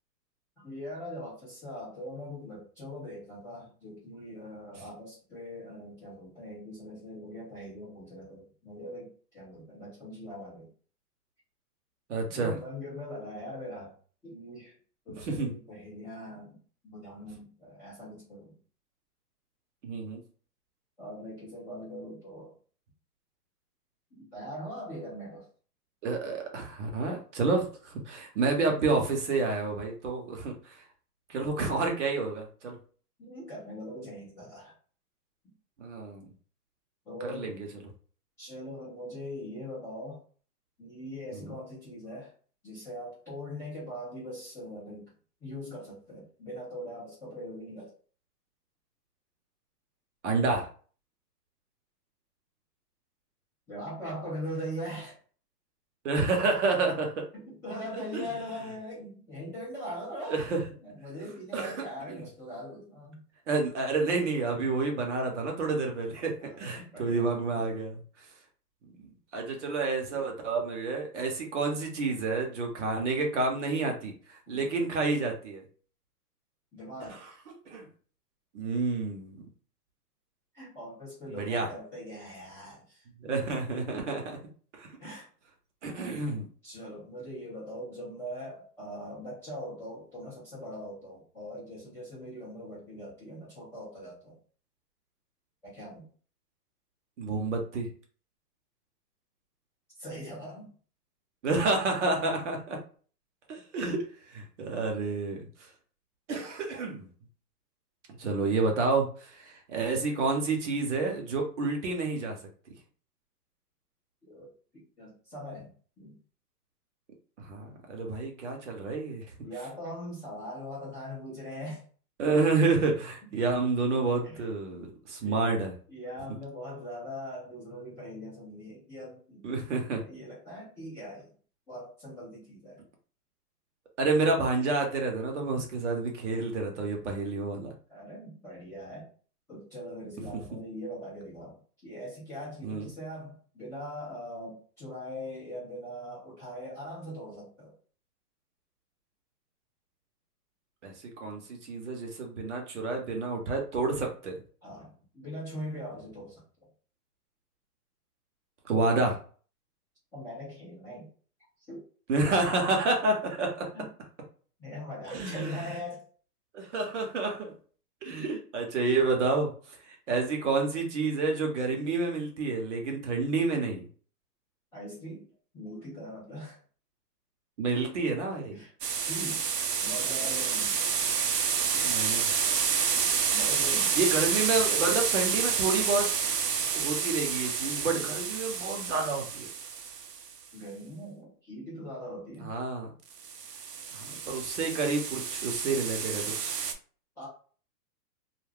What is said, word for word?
ये यार आज ऑफिस से आते हो मैं कुछ बच्चों को देख रहा था जो कि अ, आपस पे अ, क्या बोलते हैं एक दूसरे से हो गया पहेलियां पूछ रहे थे। मुझे लाइक क्या बोलते हैं बचपन की याद आ गई। अच्छा। तो मन करने लगा यार मेरा कि कुछ पहेलियां बुझाऊं, अ, ऐसा कुछ करूं। हम्म। और मैं किसे कॉल करूँ तो तैयार हो आप ये करने को। अ, हाँ चलो। मैं भी अभी ऑफिस से आया हूँ भाई, तो चलो और क्या ही होगा, चलो। हम्म, करने को तो कुछ नहीं था। हाँ, कर तो लेंगे चलो। चलो फिर मुझे ये बताओ ये ऐसी हम्म। कौन सी चीज है जिसे आप तोड़ने के बाद भी बस लाइक यूज कर सकते हैं, बिना तोड़े आप उसका प्रयोग ही नहीं कर सकते। अंडा। जवाब तो आपका बिल्कुल सही है। थोड़ा पहली बार तो मैं हिंट हिंट मारो थोड़ा, मुझे भी पीने का मन करा है मुझको सवाल पूछना। अरे नहीं नहीं, अभी वही बना रहा था ना थोड़ी देर पहले। तो बढ़िया दिमाग में बढ़िया। आ गया। अच्छा चलो, ऐसा बताओ मुझे, ऐसी कौन सी चीज है जो खाने के काम नहीं आती लेकिन खाई जाती है? दिमाग। हम्म। ऑफिस में लोग बढ़िया। बात करते क्या है यार। चलो मुझे ये बताओ जब मैं आ, बच्चा होता हूँ तो मैं सबसे बड़ा होता हूँ और जैसे जैसे मेरी उम्र बढ़ती जाती है मैं छोटा होता जाता हूँ। मैं क्या हूँ। मोमबत्ती। सही जवाब। अरे, चलो ये बताओ, ऐसी कौन सी चीज है जो उल्टी नहीं जा सकती? समय। हाँ, अरे भाई क्या चल रहा है ये? या तो हम सवाल बहुत आसान पूछ रहे हैं या हम दोनों बहुत स्मार्ट है। या हमने बहुत ज्यादा दूसरों की पहेलियां सुन ली है कि अब ये लगता है ठीक है भाई, बहुत सिंपल सी चीज है। अरे मेरा भांजा आते रहता है ना, तो मैं उसके साथ भी खेलते रहता हूँ ये पहेलियों वाला। अरे बढ़िया है। तो चलो फिर इसी बात में मुझे ये बता के दिखाओ कि ऐसी क्या चीज है हम्म। जिसे आप बिना अ, चुराए या बिना उठाए आराम से तोड़ सकते हो। ऐसी कौन सी चीज है जिसे बिना चुराए बिना उठाए तोड़ सकते? हाँ, बिना छुए भी आप उसे तोड़ सकते हो। वादा। तो मैंने खेलना ही मेरा मजाक चल रहा है यार। अच्छा ये बताओ, ऐसी कौन सी चीज है जो गर्मी में मिलती है लेकिन ठंडी में नहीं? आइसक्रीम। मिलती तो है मतलब। मिलती है ना भाई। फ्रीज। नॉट ड्राई या फ्रीज। हम्म। बहुत जरूरी। ये गर्मी में मतलब ठंडी में थोड़ी बहुत होती रहेगी ये चीज, बट गर्मी में बहुत ज्यादा होती है। गर्मी में हीट भी तो ज्यादा होती है। हाँ हाँ, पर उससे करीब कुछ उससे रिलेटेड है कुछ।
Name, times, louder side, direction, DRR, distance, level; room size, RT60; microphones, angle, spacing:
voice 1, 0.6-10.7 12.3-13.9 14.2-14.7 15.0-18.6 21.0-22.5 24.3-25.5 33.2-34.7 37.0-37.6 38.4-40.2 40.8-42.3 42.6-45.1 45.4-47.9 53.7-55.2 57.3-60.4 60.8-63.2 66.4-67.7 70.1-70.2 74.5-74.7 76.7-77.2 80.5-83.1 85.0-85.3 86.6-94.4 95.6-96.0 100.0-100.7 114.3-114.5 114.7-116.2 119.4-121.9 123.2-123.3 124.2-124.4 125.2-125.5 125.9-129.5 130.0-131.3 131.7-132.8 137.9-139.1 139.5-147.7 154.6-156.4 160.1-161.1 161.7-161.9 163.7-163.9 164.6-166.0 174.7-175.3 175.5-176.6 178.5-178.7 179.1-180.8 183.3-183.9 190.5-192.5 197.2-197.3, equal, 5° left, -12 dB, 0.6 m, -41 dB
voice 2, 12.1-12.5 15.4-15.5 19.8-20.2 26.0-30.5 31.3-32.8 35.8-36.3 37.2-37.7 41.3-41.5 50.2-50.7 56.0-57.1 58.1-58.2 60.3-60.6 61.5-61.8 63.5-66.3 66.6-68.0 69.0-75.6 77.7-77.9 78.5-79.4 81.3-81.7 83.2-84.4 84.7-84.9 85.8-86.5 97.2-97.9 101.4-102.8 103.5-105.4 106.3-107.1 108.2-112.4 117.4-119.2 122.2-125.7 129.4-130.1 134.0-137.7 142.6-142.9 150.8-150.9 151.2-154.4 158.6-159.2 162.1-163.7 165.1-165.7 166.5-167.5 168.0-173.8 177.6-178.6 181.7-182.3 183.9-186.1 186.7-189.5 192.4-192.9 193.9-196.5, right 3 dB, 45° right, 2 dB, 0.9 m, -29 dB
sound 1, 178.8-190.3 193.2-196.7, right 7 dB, 75° right, 0.7 m, -29 dB
2.4 x 2.1 x 3.4 m, 0.41 s
hypercardioid pair, 145°, 48 cm